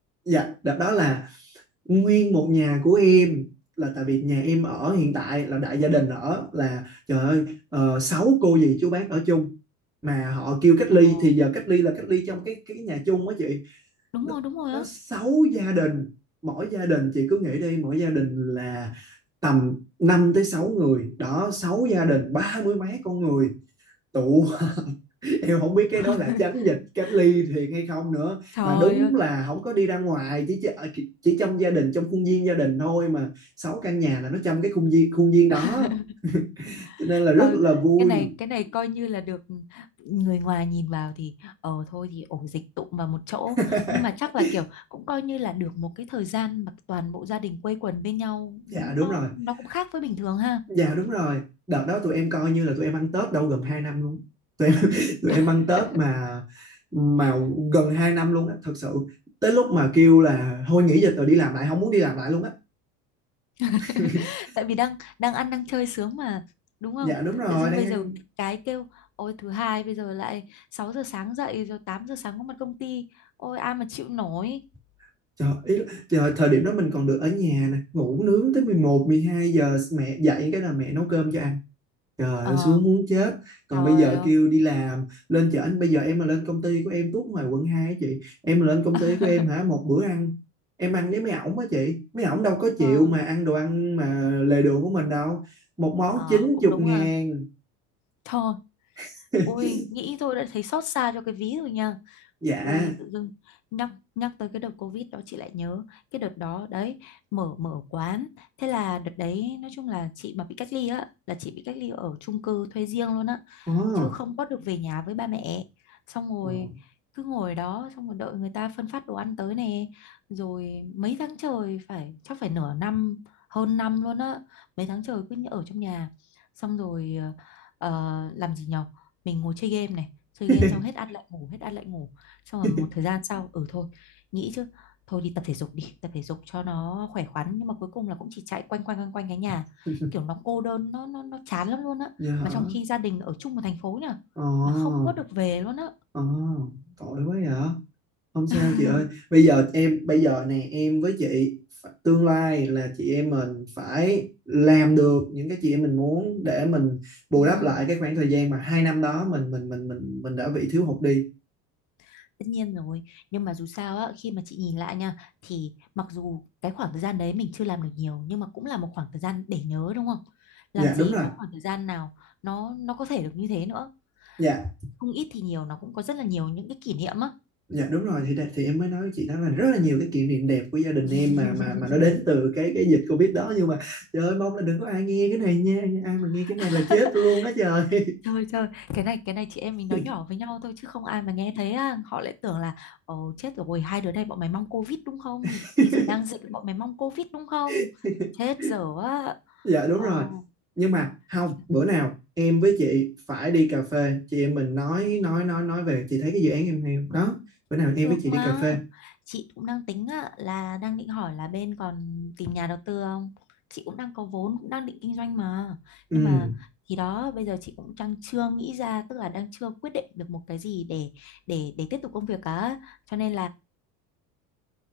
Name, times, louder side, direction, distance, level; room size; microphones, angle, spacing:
voice 1, 0.3-1.4 1.9-3.5 3.8-9.5 10.0-13.6 14.7-16.1 16.4-19.1 19.4-23.5 24.1-25.0 25.2-35.9 36.2-38.3 43.6-44.0 44.4-44.6 48.7-49.3 50.7-54.2 54.6-59.1 59.4-62.5 64.0-64.2 67.0-68.1 75.4-81.6 82.2-90.4 90.8-95.4 95.8-97.4 99.0-99.9 102.4-103.0 113.7-114.1 116.4-116.7 130.5-130.8 132.6-132.9 139.9-140.1 142.2-142.8 144.4-145.1 146.1-147.8 148.3-151.6 152.0-161.3 170.8-171.3 174.4-174.7 177.7-188.1 189.9-190.1 195.4-196.2 197.7-198.3 198.6-198.7 199.6-200.3 200.8-207.4 207.7-208.8 216.1-216.5, right 1 dB, 5° right, 1.8 m, -23 dB
voice 2, 10.9-11.3 14.1-14.9 25.9-26.4 27.0-27.2 28.5-29.1 35.5-36.1 36.9-37.6 38.0-43.6 43.9-50.6 55.3-55.5 55.8-55.9 63.6-66.4 66.8-67.2 67.5-68.1 68.4-73.1 73.4-74.7 82.4-82.9 83.7-84.4 88.9-89.4 92.8-93.1 96.2-97.1 98.3-98.6 99.5-102.3 102.6-116.7 117.2-123.2 123.5-126.1 126.6-128.9 129.3-130.1 130.4-142.1 142.4-144.2 144.7-145.9 148.5-149.1 157.3-157.8 162.1-170.2 170.5-173.9 174.2-174.4 175.0-177.3 181.0-182.0 186.3-187.4 188.2-197.9 198.4-199.4 200.0-200.4 208.0-213.3 213.7-216.5 216.9-223.5, left 10 dB, 40° left, 0.6 m, -30 dB
4.2 x 2.9 x 3.7 m
hypercardioid pair, 75°, 50 cm